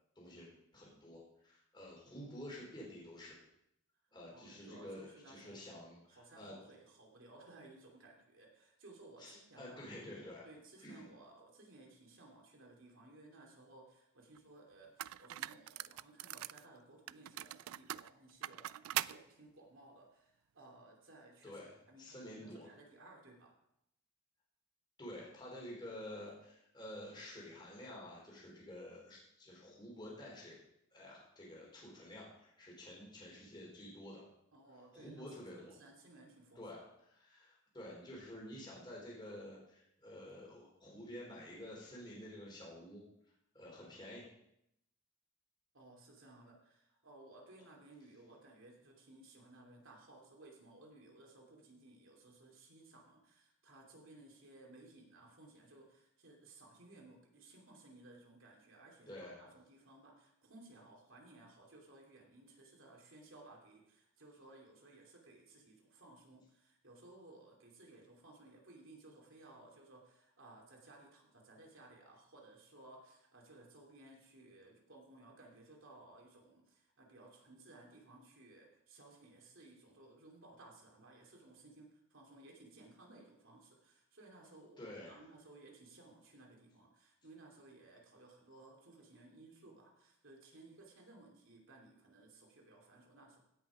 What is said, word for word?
东西很多，呃，湖泊是遍地都是，呃，就哦，是这个主要就是就是那种想好山好呃，水、好无聊的那一种感觉。就说我之前呃，对啊，对对，对，之前我我之前也挺向往去那个地方，因为那时候我听说，呃，我从网上看到加拿大的国土面积啊，比我们这个美国挺广袤的，呃，在全世界对，排名可能森林多。应该是排在第二，对吧？对，它的这个呃水含量啊，就是这个就是湖泊淡水，呃，这个储存量是全全世界最多的，哦，对，湖那说泊特别多。明自然资源挺丰富对，的。对，就是你想在这个呃湖边买一个森林的这个小屋，呃，很便宜。哦，是这样的。哦，我对那边旅游，我感觉就挺喜欢那边大 house。为什么？我旅游的时候不仅仅有时候是欣赏它周边的一些美景啊、风景啊，就是赏心悦目、心旷神怡的这种感觉。而且就到对，那种地方吧，空气也好，环境也好，就是说远离城市的喧嚣吧，给就是说有时候也是给自己一种放松。有时候给自己一种放松，也不一定就是非要就是说啊、在家里躺着宅在家里啊，或者说啊、就在周边去逛公园，我感觉就到一种啊、比较纯自然的地方去消遣，也是一种就拥抱大自然吧，也是一种身心放松，也挺健康的一种方式。所以那时候我对，呢，那时候也挺向往去那个地方，因为那时候也考虑很多综合性的因素吧，就是签一个签证问题办理可能手续比较繁琐，那时候。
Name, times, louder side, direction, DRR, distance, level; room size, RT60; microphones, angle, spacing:
voice 1, 0.2-3.3 4.1-6.0 6.3-6.5 9.2-10.5 10.8-11.1 21.4-21.7 22.0-22.7 25.0-30.6 30.9-34.2 34.9-35.7 36.6-36.8 37.1-43.0 43.5-44.3 59.1-59.4 84.8-85.1, left 1 dB, 20° left, -4 dB, 3.7 m, -50 dB
voice 2, 4.3-9.9 10.4-23.5 34.5-35.2 35.5-36.7 45.7-93.4, right 2 dB, 65° right, -1 dB, 2.9 m, -59 dB
sound 1, 14.4-14.5 15.0-16.6 17.1-19.2, right 14 dB, 85° right, 0.3 m, -42 dB
17.0 x 6.2 x 5.2 m, 0.78 s
head